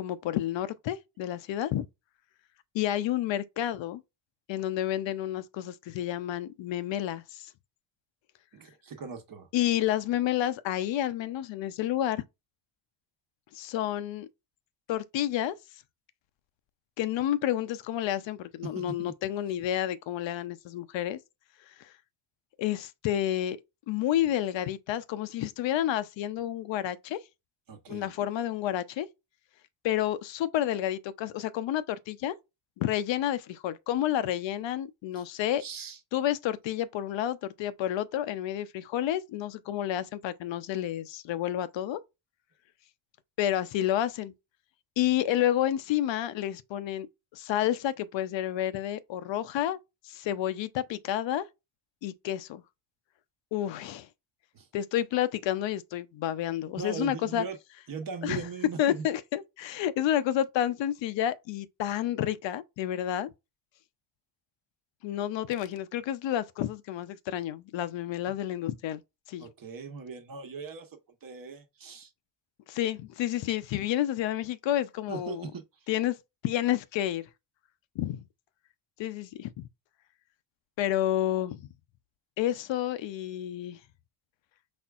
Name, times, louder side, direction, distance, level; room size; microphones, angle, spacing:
voice 1, 0.0-1.9 2.7-4.0 4.5-7.5 9.5-12.2 13.5-14.3 14.9-15.6 17.0-21.2 21.7-21.9 22.6-23.6 23.9-27.2 27.9-29.1 29.8-32.4 32.8-35.6 36.1-42.0 43.4-44.3 45.0-47.1 47.3-49.8 50.0-51.5 52.0-52.6 53.5-54.1 54.7-57.4 58.2-58.4 58.8-63.3 65.0-69.0 69.3-69.5 72.7-75.5 75.9-76.2 76.4-77.3 78.0-78.2 79.0-79.7 80.8-81.6 82.4-83.8, left 12 dB, 75° left, 0.6 m, -30 dB
voice 2, 8.5-9.5 18.6-19.1 27.7-28.1 35.1-35.2 35.6-36.0 54.5-54.7 56.7-57.6 57.9-59.0 69.4-72.1 75.1-75.9, right 5 dB, 50° right, 1.1 m, -39 dB
4.3 x 3.5 x 2.4 m
cardioid pair, 105°, 45 cm